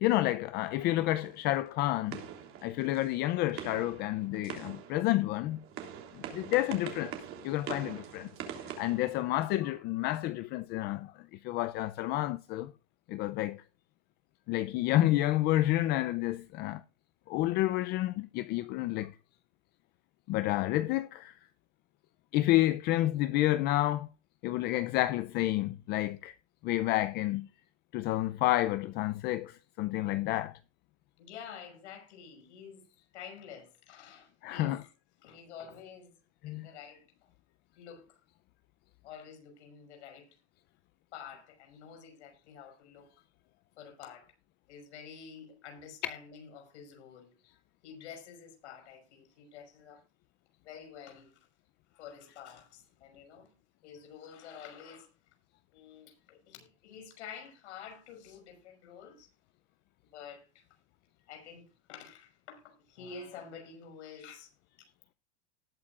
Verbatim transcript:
You know, like uh, if you look at Sh- Shah Rukh Khan, if you look at the younger Shah Rukh and the um, present one, th- there's a difference. You can find a difference, and there's a massive, dif- massive difference. Uh, if you watch uh, Salman, so because like like young young version and this uh, older version, you you couldn't like. But uh, Ritik, if he trims the beard now, it would look exactly the same, like way back in two thousand five or two thousand six, something like that. Yeah, exactly. He's timeless. He's he's always in the right look, always looking the right part and knows exactly how to look for a part. Is very understanding of his role. He dresses his part, I feel. He dresses up very well for his parts. And you know, his roles are always mm, he, he's trying hard to do different roles, but I think he is somebody who is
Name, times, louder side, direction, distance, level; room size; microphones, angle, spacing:
voice 1, 0.0-2.2 2.6-5.6 6.1-7.2 7.4-8.3 8.6-11.1 11.4-12.7 13.1-13.6 14.5-16.8 17.3-19.1 20.3-21.3 22.3-24.1 24.4-26.3 26.6-27.5 27.9-30.6 34.4-34.8 36.4-36.7, left 16 dB, 30° left, 0.4 m, -29 dB
sound 1, 0.7-9.8, right 9 dB, 40° right, 3.3 m, -45 dB
voice 2, 31.2-32.9 33.1-34.9 35.2-36.2 36.4-37.0 37.8-38.2 39.0-40.4 41.1-43.1 43.8-44.3 44.7-47.3 47.8-50.0 50.6-51.5 51.9-53.5 53.8-55.1 55.7-59.3 60.0-60.6 61.3-64.5 64.8-64.9, left 7 dB, 85° left, 5.8 m, -49 dB
19.0 x 8.7 x 2.4 m
supercardioid pair, 155°, 34 cm